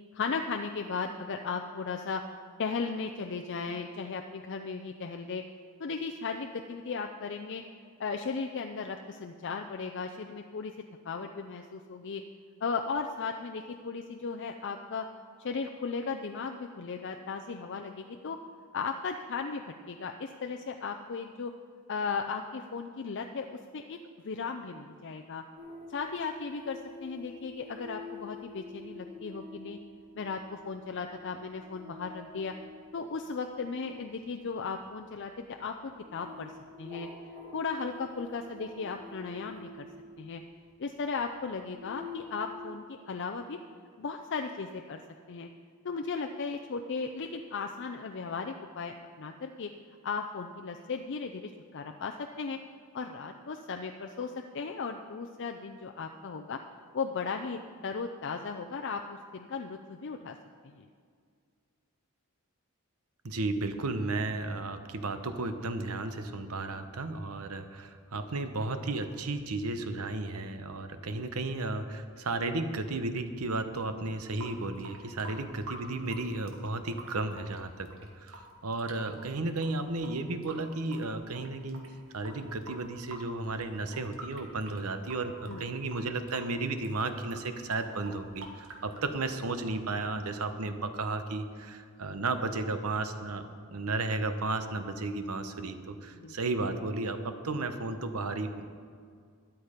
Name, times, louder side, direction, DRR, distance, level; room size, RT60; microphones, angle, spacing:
voice 1, 0.1-2.2 2.6-5.4 5.8-7.6 8.0-10.7 11.1-12.2 12.6-15.1 15.4-18.4 18.7-21.5 21.9-23.5 23.7-24.0 24.2-25.4 25.9-29.8 30.2-32.5 32.9-36.5 36.8-37.1 37.5-39.8 40.2-40.4 40.8-43.6 44.0-45.0 45.3-45.5 45.8-49.7 50.0-52.6 52.9-56.6 56.9-60.3 60.8-60.9 85.5-85.6 96.1-96.3, left 5 dB, 55° left, 4 dB, 0.5 m, -36 dB
sound 1, 25.6-40.7 41.3-42.7, left 3 dB, 35° right, 3.9 m, -47 dB
voice 2, 63.2-77.9 78.1-81.8 82.1-98.7, right 2 dB, 75° right, 9 dB, 0.9 m, -34 dB
Water tap faucet / Sink (filling or washing) / Drip, 74.1-90.1, right 2 dB, 60° right, 1.7 m, -49 dB
12.5 x 10.5 x 5.0 m, 2.1 s
head